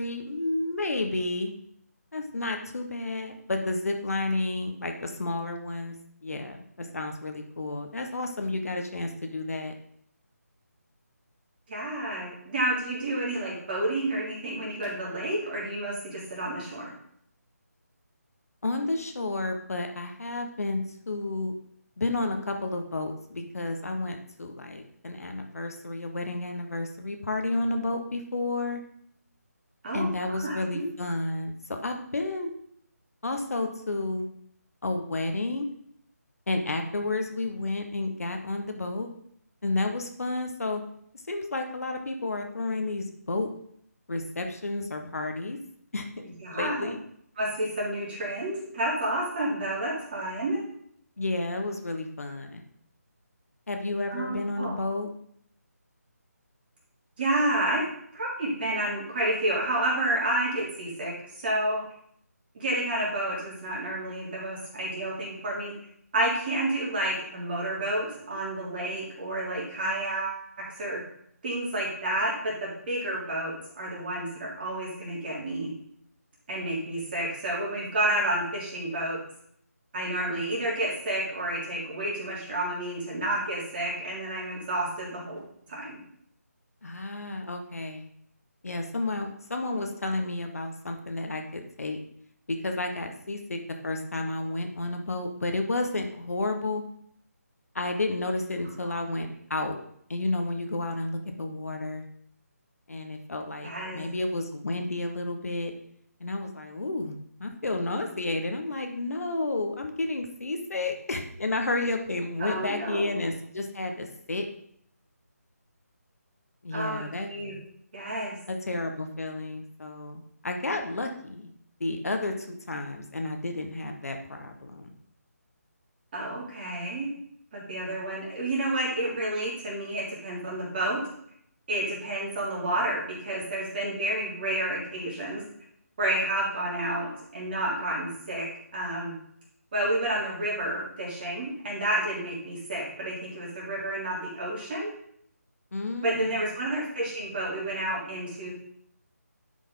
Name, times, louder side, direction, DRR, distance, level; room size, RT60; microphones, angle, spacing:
voice 1, 0.0-1.5 2.1-6.0 6.2-9.7 18.6-21.5 22.0-28.8 29.9-32.5 33.2-34.3 34.8-35.7 36.5-39.1 39.6-40.8 41.3-43.5 44.1-45.6 45.9-46.2 46.5-47.0 51.2-52.6 53.7-55.1 86.8-88.1 88.6-92.0 92.5-96.8 97.7-99.8 100.1-102.1 102.9-105.7 106.2-114.5 116.6-117.3 118.5-121.5 121.8-124.9 145.7-146.4, left 2 dB, 60° left, 4 dB, 1.2 m, -31 dB
voice 2, 11.7-16.9 29.8-30.8 46.2-46.9 47.4-50.6 54.1-54.8 57.2-57.8 58.1-61.8 62.5-65.7 66.1-70.4 70.8-71.0 71.4-75.7 76.5-79.2 79.9-85.4 85.7-86.0 98.8-98.9 103.6-104.0 112.4-113.3 116.7-117.6 117.9-118.4 126.1-127.1 127.5-131.0 131.7-135.4 136.0-138.5 138.7-139.1 139.7-144.9 146.0-148.5, right 1 dB, 35° right, -5 dB, 3.1 m, -30 dB
10.5 x 5.3 x 3.8 m, 0.67 s
figure-of-eight pair, 155°, 9 cm